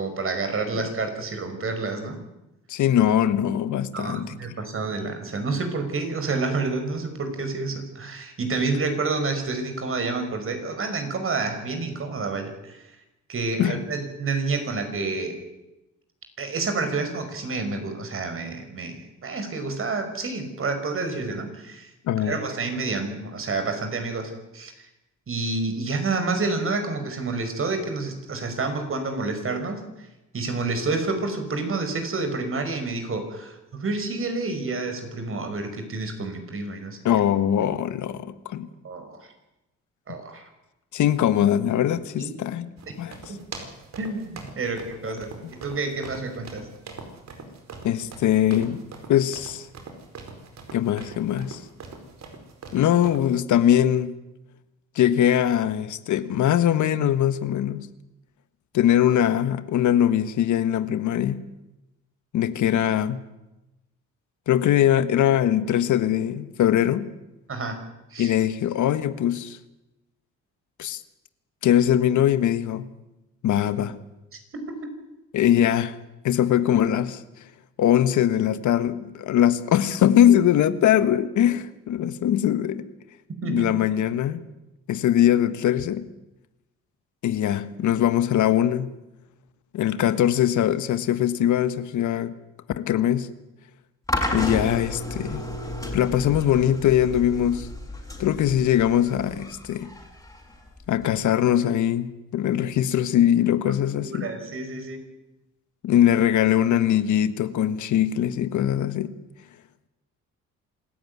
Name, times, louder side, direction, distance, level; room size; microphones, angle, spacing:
voice 1, 0.0-2.2 3.9-12.8 13.3-15.4 16.4-21.9 22.2-24.9 25.3-29.8 30.3-37.2 38.8-39.3 40.1-40.5 42.2-42.3 43.3-43.4 44.0-45.3 45.6-46.7 67.5-67.8 68.1-68.3 74.5-74.9 83.4-83.7 103.9-105.1, right 3 dB, 45° right, 5.6 m, -29 dB
voice 2, 2.7-4.3 13.6-13.8 22.0-22.4 37.0-38.7 40.9-42.7 43.0-43.2 45.0-45.2 47.8-48.8 49.1-49.7 50.7-51.6 52.7-54.1 54.9-57.9 58.7-61.4 62.3-63.2 64.5-67.1 68.2-69.6 70.8-71.0 71.6-72.9 73.4-74.0 75.3-75.9 76.2-77.2 77.8-82.9 83.4-84.4 84.9-86.1 87.2-88.9 89.7-92.3 92.8-93.3 94.3-95.4 95.9-97.7 98.2-99.9 100.9-104.3 105.8-109.1, left 10 dB, 75° left, 1.5 m, -21 dB
sound 1, 42.8-53.4, right 4 dB, 60° right, 4.9 m, -42 dB
sound 2, 94.1-101.2, left 1 dB, 10° left, 6.0 m, -32 dB
26.0 x 14.0 x 9.6 m
cardioid pair, 90°, 30 cm